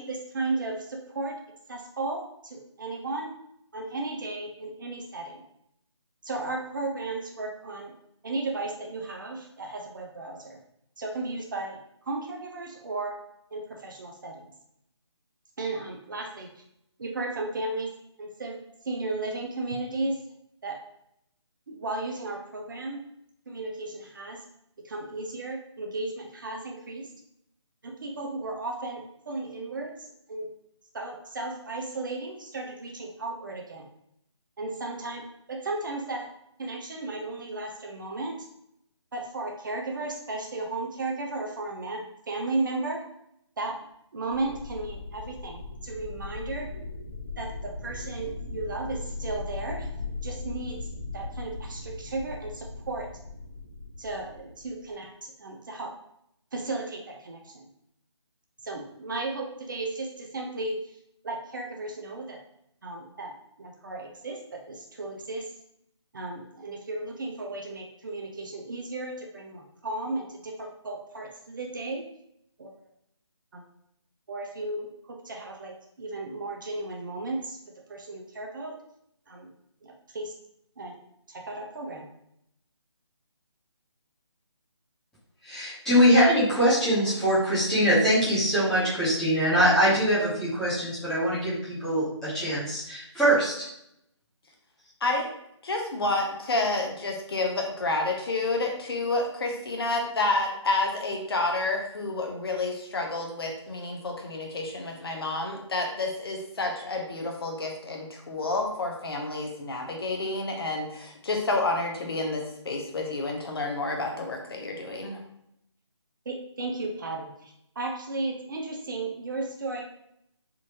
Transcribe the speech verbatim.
this kind of support accessible to anyone on any day in any setting. So our programs work on any device that you have that has a web browser. So it can be used by home caregivers or in professional settings. And um, lastly, we've heard from families and senior living communities that while using our program, communication has become easier, engagement has increased, and people who were often pulling inwards and self-isolating started reaching outward again. And sometimes, but sometimes that connection might only last a moment, but for a caregiver, especially a home caregiver or for a family member, that moment can mean everything. It's a reminder that the person you love is still there, just needs that kind of extra trigger and support to, to connect, um, to help facilitate that connection. So my hope today is just to simply let caregivers know that, um, that Nakara exists, that this tool exists. Um, and if you're looking for a way to make communication easier, to bring more calm into difficult parts of the day, or, um, or if you hope to have like even more genuine moments with the person you care about, um, yeah, please uh, check out our program. Do we have any questions for Christina? Thank you so much, Christina. And I, I do have a few questions, but I want to give people a chance. First, I just want to just give gratitude to Christina that as a daughter who really struggled with meaningful communication with my mom, that this is such a beautiful gift and tool for families navigating, and just so honored to be in this space with you and to learn more about the work that you're doing. Thank you, Patty. Actually, it's interesting, your story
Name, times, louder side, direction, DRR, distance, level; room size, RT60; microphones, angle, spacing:
voice 1, 0.0-1.4 1.7-3.3 3.7-5.4 6.2-7.9 8.2-10.6 11.0-11.8 12.0-13.2 13.5-14.5 15.6-16.6 17.0-17.9 18.2-18.6 18.8-20.2 20.6-20.8 21.7-23.0 23.5-24.4 24.8-27.1 27.8-30.5 30.9-33.9 34.6-35.2 35.5-36.3 36.6-38.5 39.1-43.0 43.6-43.8 44.1-46.7 47.4-49.9 50.2-50.8 51.1-53.1 54.0-55.9 56.5-57.7 58.6-61.0 61.2-62.4 62.8-65.5 66.1-72.0 72.6-72.7 73.5-73.6 74.3-77.6 77.9-78.7 79.3-79.5 79.8-80.3 80.8-80.9 81.3-82.1 116.3-119.8, right 2 dB, 45° right, 1 dB, 0.5 m, -34 dB
sound 1, 44.3-54.9, left 3 dB, 25° left, 1.1 m, -38 dB
voice 2, 85.4-93.6, equal, 5° left, -13 dB, 1.1 m, -23 dB
voice 3, 95.6-115.2, left 2 dB, 55° left, 2 dB, 0.7 m, -29 dB
3.5 x 2.6 x 3.0 m, 0.77 s
figure-of-eight pair, 155°, 15 cm